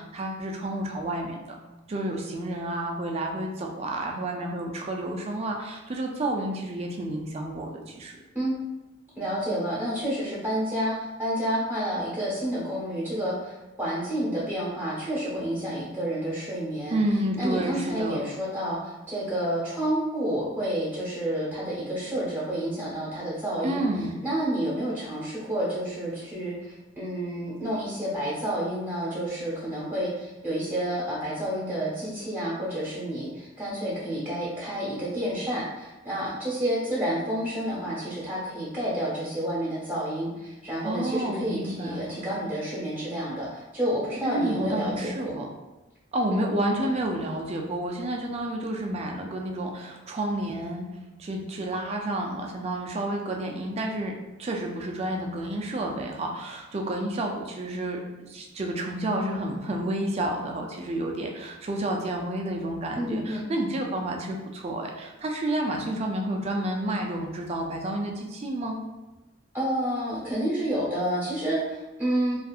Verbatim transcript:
它是窗户朝外面的，就是有行人啊会来回走啊，外面会有车流声啊，就这个噪音其实也挺影响我的，其实。嗯，了解了。那确实是搬家，搬家换了一个新的公寓，这个环境的变化确实会影响一个人的睡眠。嗯，那你对，刚才也是的。说到这个窗户会就是它的一个设置会影响到它的噪音，嗯。那你有没有尝试过就是去嗯弄一些白噪音呢？就是可能会有一些呃白噪音的机器啊，或者是你干脆可以该开一个电扇。那这些自然风声的话，其实它可以盖掉这些外面的噪音，然后呢，其实哦，可以明提提白。高你的睡眠质量的。就我不知道你有嗯，没有了解过？倒是哦。哦，我没有完全没有了解过，我现在相当于就是买了个那种窗帘去去拉上了，相当于稍微隔点音，但是确实不是专业的隔音设备哈，就隔音效果其实是这个成效是很很微小的哈，其实有点收效渐微的一种感觉。嗯嗯。那你这个方法其实不错哎，它是亚马逊上面会有专门卖这种制造白噪音的机器吗？呃，肯定是有的。其实，嗯。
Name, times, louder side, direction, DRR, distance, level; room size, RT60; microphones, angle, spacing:
voice 1, 0.0-1.4 1.9-8.2 16.9-18.2 23.6-24.1 40.8-42.1 44.2-45.5 46.1-50.9 51.2-54.1 54.4-58.0 58.3-68.8, right 1 dB, 30° right, 1 dB, 0.3 m, -30 dB
voice 2, 9.1-17.0 17.3-23.8 24.2-45.3 46.3-46.4 62.9-63.4 69.5-72.4, right 1 dB, 10° right, -9 dB, 0.9 m, -29 dB
2.7 x 2.4 x 2.3 m, 1.1 s
head